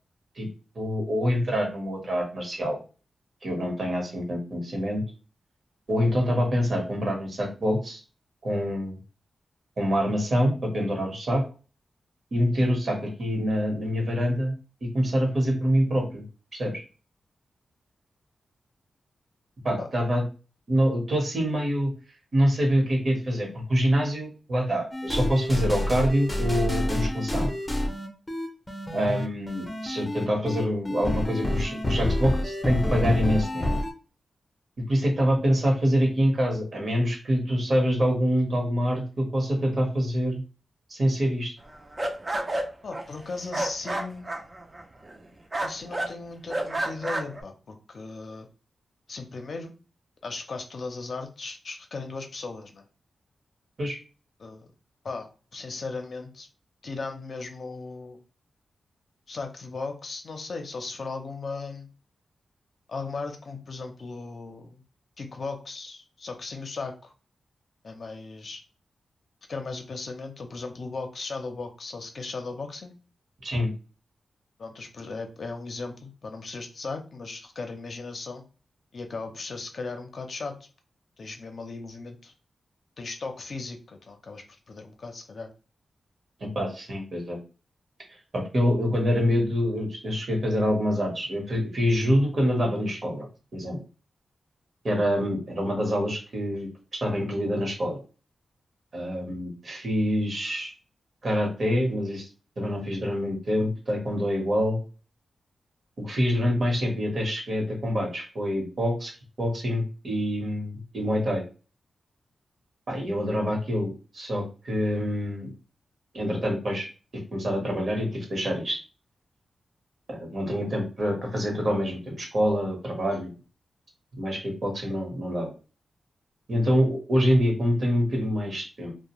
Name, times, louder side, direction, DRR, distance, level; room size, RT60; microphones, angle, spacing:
voice 1, 0.7-2.8 3.4-5.0 5.9-8.0 8.4-9.0 9.8-11.4 12.3-14.5 14.8-16.2 16.6-16.8 19.6-20.2 20.7-21.9 22.3-27.5 28.9-33.7 34.9-40.4 40.9-41.5 53.8-54.0 73.4-73.7 86.4-87.4 88.3-93.3 93.5-93.8 94.8-96.7 97.0-98.0 98.9-100.7 101.2-102.3 102.6-104.8 106.0-109.1 109.4-111.4 112.9-115.5 116.1-116.9 117.3-118.8 120.1-123.3 124.2-125.5 126.5-128.9, equal, 55° right, 1 dB, 0.9 m, -26 dB
sound 1, 24.9-33.9, left 1 dB, 15° left, 0.6 m, -28 dB
sound 2, 41.6-45.3 45.5-46.1 46.5-47.4, right 1 dB, 25° right, 0.4 m, -31 dB
voice 2, 42.8-44.3 45.6-48.5 49.1-49.7 50.2-52.8 54.4-54.7 55.0-56.5 56.8-58.2 59.3-61.9 62.9-64.8 65.2-67.1 67.8-68.6 69.5-72.9 74.6-78.4 78.9-80.6 81.2-82.3 83.0-85.5, left 3 dB, 60° left, 4 dB, 0.5 m, -37 dB
2.4 x 2.1 x 2.9 m, 0.35 s
cardioid pair, 75°, 0 cm